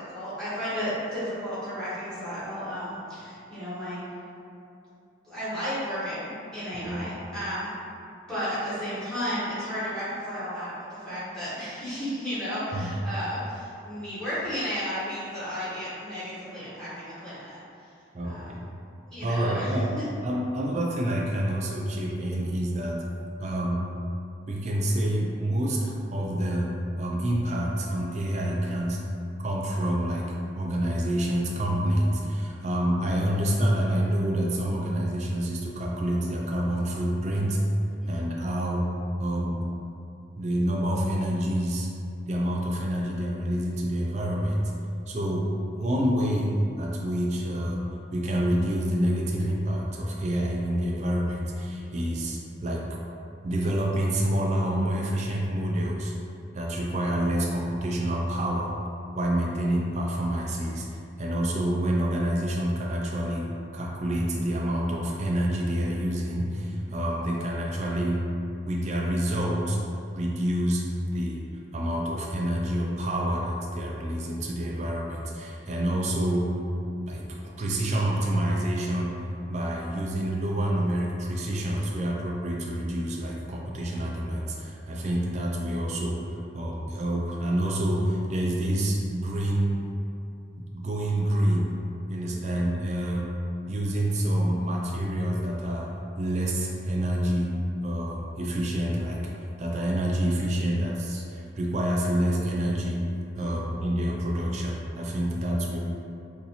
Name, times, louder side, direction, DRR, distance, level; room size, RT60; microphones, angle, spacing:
voice 1, 0.0-4.0 5.3-7.7 8.3-17.5 18.3-18.6 19.1-19.7 32.6-32.7 38.0-38.2 92.3-92.4 103.4-103.6, equal, 5° left, -13 dB, 1.1 m, -33 dB
voice 2, 18.1-18.7 19.2-20.0 20.2-23.0 23.4-23.8 24.5-26.7 27.0-29.0 29.4-37.6 38.1-38.9 39.2-39.7 40.3-41.9 42.3-44.7 45.1-45.5 45.7-47.8 48.1-52.9 53.4-56.1 56.5-58.7 59.2-60.9 61.2-68.2 68.7-69.8 70.1-70.8 71.1-71.4 71.7-76.5 77.0-77.2 77.6-79.2 79.5-89.7 90.7-91.7 92.1-93.3 93.7-95.9 96.2-97.5 97.8-99.2 99.6-103.0 103.4-105.8, right 1 dB, 35° right, -2 dB, 0.4 m, -27 dB
4.0 x 2.6 x 2.8 m, 2.6 s
head